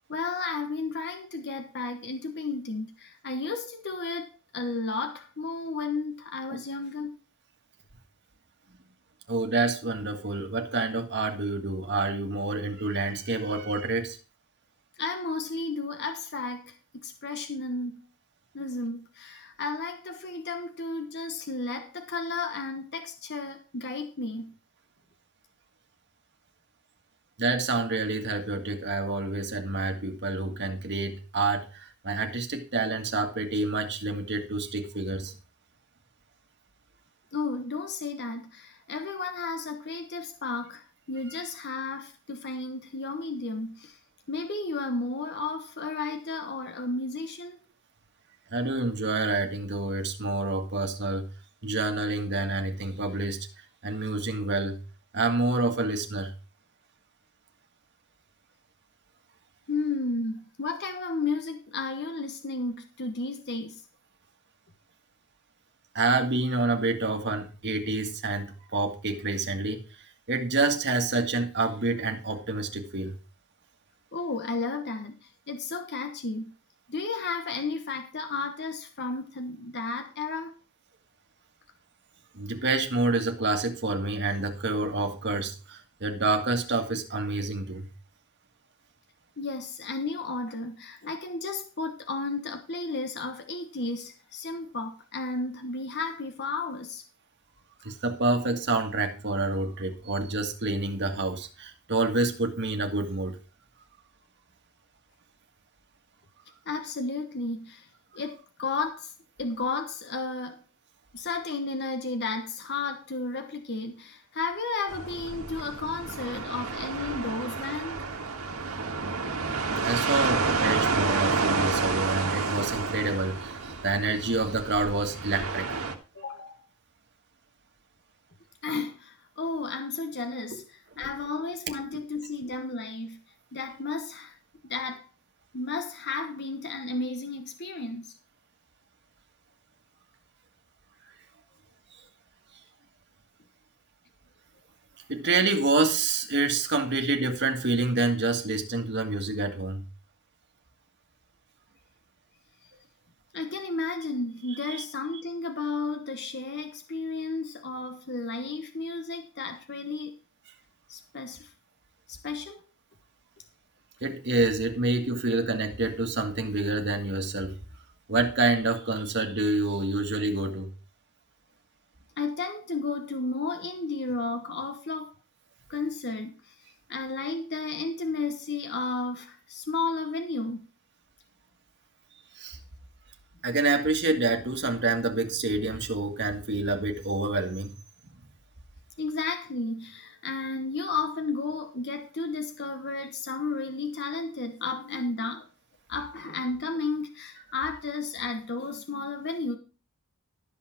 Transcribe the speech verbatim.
Well, I've been trying to get back into painting. I used to do it a lot more when I was younger. Oh, that's wonderful. What kind of art do you do? Are you more into landscape or portraits? I mostly do abstract expressionism. I like the freedom to just let the color and texture guide me. That sounds really therapeutic. I've always admired people who can create art. My artistic talents are pretty much limited to stick figures. Oh, don't say that. Everyone has a creative spark. You just have to find your medium. Maybe you are more of a writer or a musician. I do enjoy writing, though it's more of personal journaling than anything published, and musing well. I'm more of a listener. Hmm, what kind of music are you listening to these days? I've been on a bit of an eighties synth pop kick recently. It just has such an upbeat and optimistic feel. Oh, I love that. It's so catchy. Do you have any factor artists from th- that era? Depeche Mode is a classic for me, and the cover of course. The darker stuff is amazing too. Yes, a new order. I can just put on a playlist of eighties synth-pop and be happy for hours. It's the perfect soundtrack for a road trip or just cleaning the house. It always put me in a good mood. Absolutely. It got it got a certain energy that's hard to replicate. Have you ever been to a concert of any of those bands? I saw Depeche Mode a few years ago and it was incredible. The energy of the crowd was electric. Oh, I'm so jealous. I've always wanted to see them live. That must that must have been an amazing experience. It really was. It's completely different feeling than just listening to the music at home. I can imagine there's something about the shared experience of live music that really spec- special. It is. It make you feel connected to something bigger than yourself. What kind of concert do you usually go to? I tend to go to more indie rock or folk concert. I like the intimacy of smaller venue. I can appreciate that too. Sometimes the big stadium show can feel a bit overwhelming. Exactly. And you often go get to discover some really talented up and down up and coming artists at those smaller venues.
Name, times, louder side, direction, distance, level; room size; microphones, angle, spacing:
voice 1, 0.1-7.1 15.0-16.7 17.0-18.0 18.5-24.5 37.3-44.0 44.3-47.6 59.7-63.8 74.1-76.5 76.9-80.5 89.4-97.0 106.7-107.9 108.1-109.1 109.4-110.6 111.1-118.0 120.0-120.1 126.1-126.6 128.6-130.6 131.0-133.2 133.5-134.4 134.6-135.1 135.5-138.2 152.6-152.7 153.3-160.1 160.9-161.5 162.1-162.6 172.2-175.1 175.7-176.5 176.9-180.7 189.0-195.5 195.9-199.6, left 3 dB, 50° left, 1.2 m, -33 dB
voice 2, 9.3-14.2 27.4-35.3 48.5-51.3 51.6-53.4 53.8-54.8 55.1-56.3 65.9-69.8 70.3-73.2 82.3-87.9 97.8-103.4 119.8-125.8 145.1-149.8 154.7-154.8 164.0-167.6 168.1-170.7 182.3-182.6 183.4-187.7, right 3 dB, 50° right, 1.9 m, -28 dB
sound 1, 114.9-125.9, right 4 dB, 75° right, 1.8 m, -30 dB
13.0 x 5.8 x 5.9 m
head